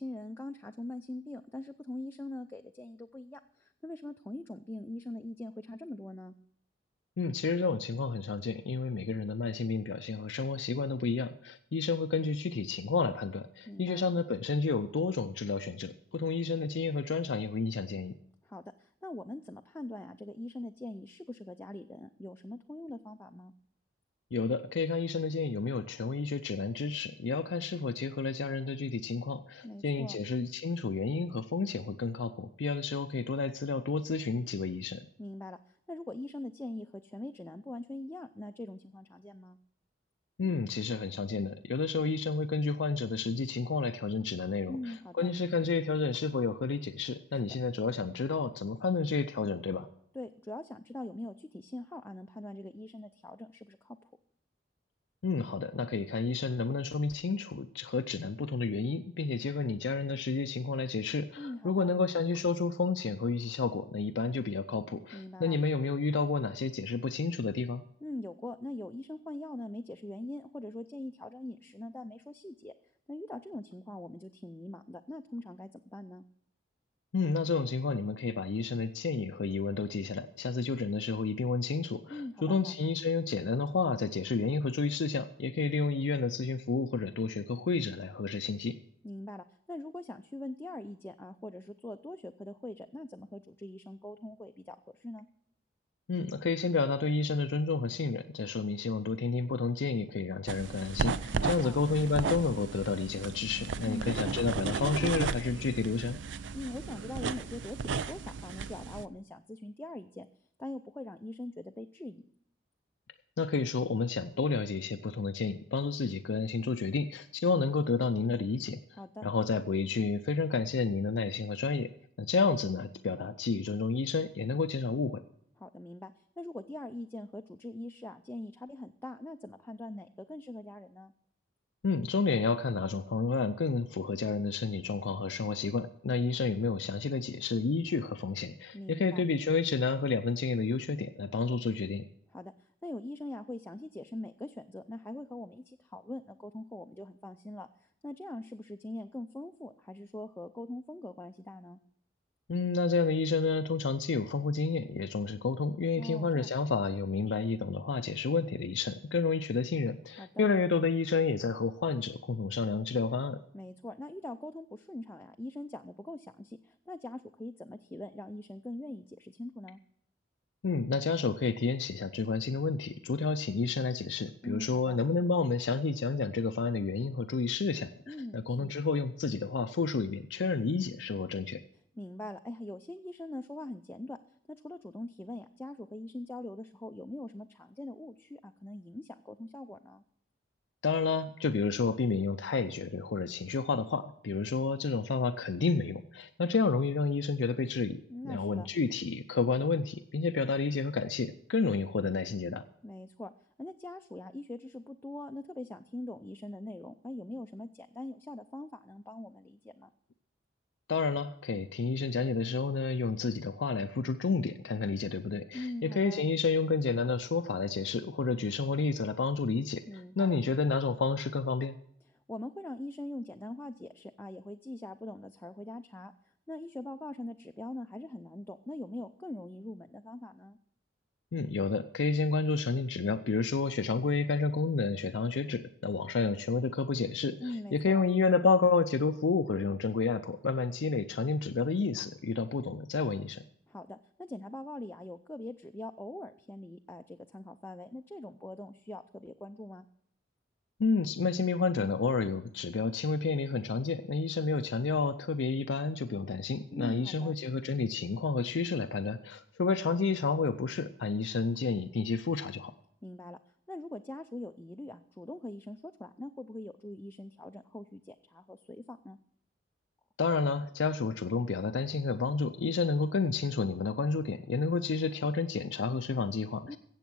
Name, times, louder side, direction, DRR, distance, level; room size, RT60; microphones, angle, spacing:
voice 1, 0.0-6.3 13.7-14.0 18.4-23.5 29.6-30.2 35.2-39.6 44.7-45.3 47.3-47.4 50.1-54.0 61.4-61.9 65.1-65.6 68.0-72.7 73.1-76.2 82.1-82.7 89.0-95.3 101.3-101.8 103.8-104.6 106.5-110.3 110.6-112.2 119.0-119.2 125.6-131.1 138.7-139.2 142.3-147.7 148.0-151.8 156.0-156.5 160.2-160.4 163.5-169.8 174.4-175.0 178.1-178.7 181.9-184.2 184.5-190.0 198.1-198.7 202.8-203.3 203.6-209.9 215.5-216.3 219.9-220.3 222.3-226.1 226.5-230.6 237.4-238.0 243.7-249.9 256.7-257.3 263.0-263.4 263.7-269.2 276.7-276.8, left 1 dB, 10° left, 5 dB, 0.4 m, -43 dB
voice 2, 7.2-18.1 24.3-35.0 40.4-49.9 55.2-67.8 77.1-88.8 96.1-106.2 113.4-118.8 119.2-121.9 122.2-125.2 131.8-142.1 152.5-163.4 170.6-181.6 190.8-198.0 198.2-202.6 210.9-219.8 220.2-221.8 231.3-237.4 237.7-243.4 250.8-262.7 270.2-276.8, left 4 dB, 85° left, 8 dB, 0.5 m, -30 dB
sound 1, 100.5-109.1, right 5 dB, 85° right, 0.5 m, -35 dB
14.0 x 8.2 x 6.1 m, 0.65 s
head